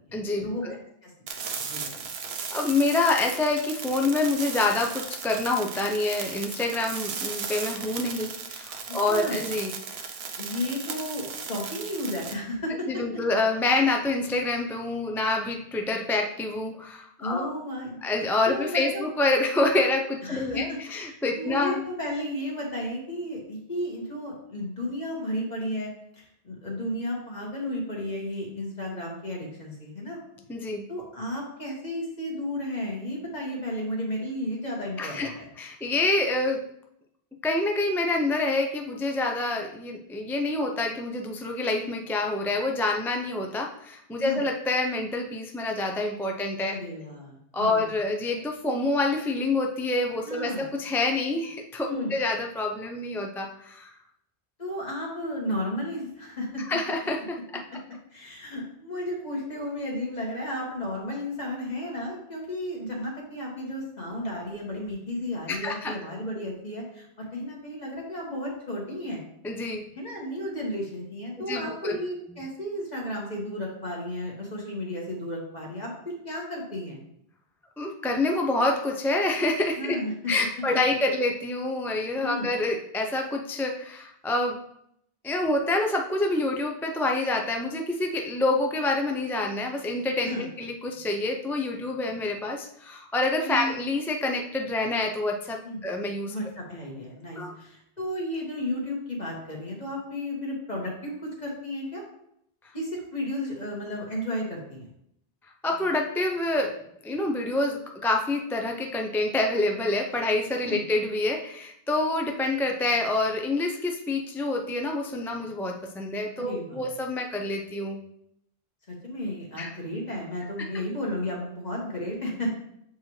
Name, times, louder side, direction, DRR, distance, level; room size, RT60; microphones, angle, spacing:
voice 1, 0.1-0.8 2.5-9.7 12.9-17.5 18.0-21.8 30.5-30.9 35.0-35.3 35.6-36.7 37.4-46.8 47.5-53.9 56.7-57.6 65.5-66.0 69.4-69.9 71.5-72.0 77.8-80.0 80.3-84.6 85.2-96.3 97.4-97.5 105.6-106.8 107.0-118.0 119.6-119.7, left 2 dB, 5° left, 1 dB, 0.3 m, -27 dB
sound 1, 1.3-12.3, right 5 dB, 80° right, 1.0 m, -36 dB
voice 2, 1.5-2.0 9.1-9.4 10.4-12.7 17.2-18.0 18.5-19.1 20.2-25.9 26.2-30.2 30.9-35.5 44.2-44.4 46.7-47.8 50.3-50.7 51.9-52.1 54.6-56.6 58.1-69.2 70.0-77.0 79.8-80.3 82.2-82.5 90.2-90.5 93.5-93.7 95.6-95.8 96.3-102.0 102.7-104.9 110.6-110.8 116.4-116.9 118.9-122.5, left 1 dB, 45° left, -2 dB, 1.8 m, -33 dB
7.3 x 4.6 x 3.2 m, 0.75 s
omnidirectional pair, 1.0 m